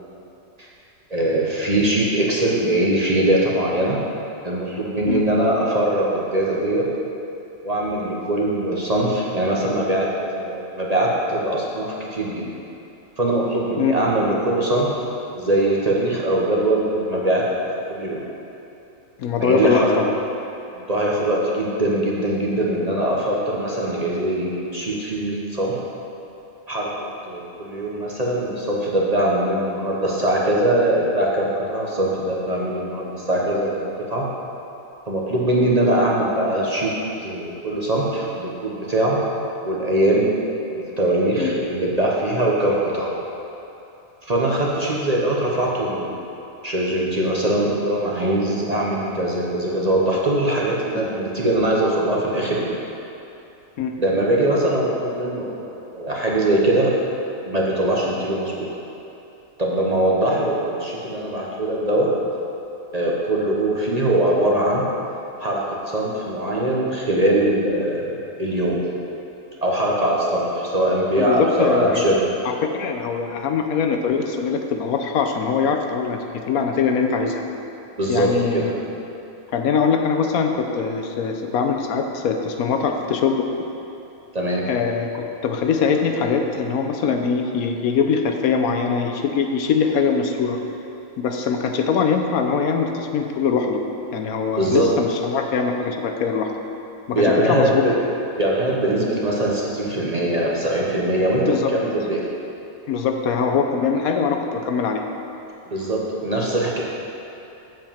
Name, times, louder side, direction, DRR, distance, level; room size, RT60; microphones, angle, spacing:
voice 1, 1.1-4.0 4.4-6.8 7.6-10.1 10.3-12.5 13.2-15.1 15.3-17.4 17.9-18.2 19.4-20.0 20.9-25.8 26.7-26.9 27.3-34.3 35.1-36.9 37.2-39.2 39.6-40.3 40.7-43.1 44.3-46.2 46.6-52.7 54.0-55.5 55.9-56.9 57.4-58.7 59.6-62.1 62.9-64.8 65.4-68.8 69.6-72.2 78.0-78.7 84.3-84.6 94.5-94.9 97.1-97.9 98.4-102.3 105.7-106.8, right 1 dB, 35° right, -4 dB, 0.9 m, -21 dB
voice 2, 19.2-20.1 41.4-41.5 53.8-54.0 71.2-72.1 72.4-76.2 76.5-77.4 78.1-78.8 79.5-83.4 84.6-90.6 91.2-93.8 94.1-96.5 97.1-97.8 101.5-101.7 102.9-105.0, left 6 dB, 80° left, 4 dB, 1.2 m, -22 dB
7.5 x 5.0 x 7.2 m, 2.9 s
omnidirectional pair, 1.5 m